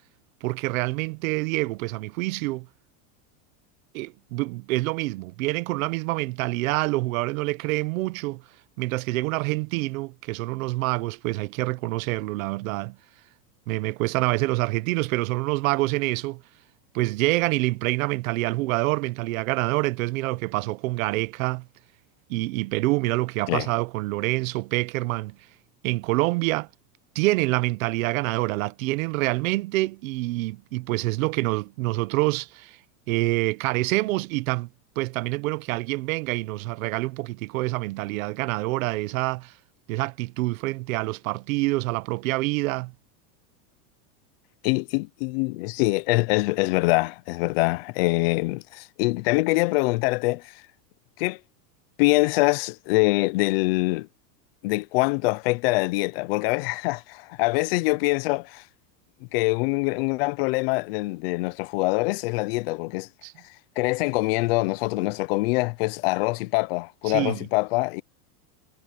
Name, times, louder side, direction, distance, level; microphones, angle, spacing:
voice 1, 0.4-2.7 3.9-8.4 8.8-13.0 13.7-16.4 16.9-21.6 22.3-25.4 25.8-26.7 27.1-32.8 33.1-34.7 35.0-39.5 39.9-42.9 63.2-63.3 67.1-67.5, right 21 dB, 60° right, 1.0 m, -26 dB
voice 2, 44.6-50.5 51.2-51.4 52.0-54.1 54.6-58.6 59.3-63.1 63.8-68.0, left 23 dB, 40° left, 0.5 m, -24 dB
supercardioid pair, 175°, 45 cm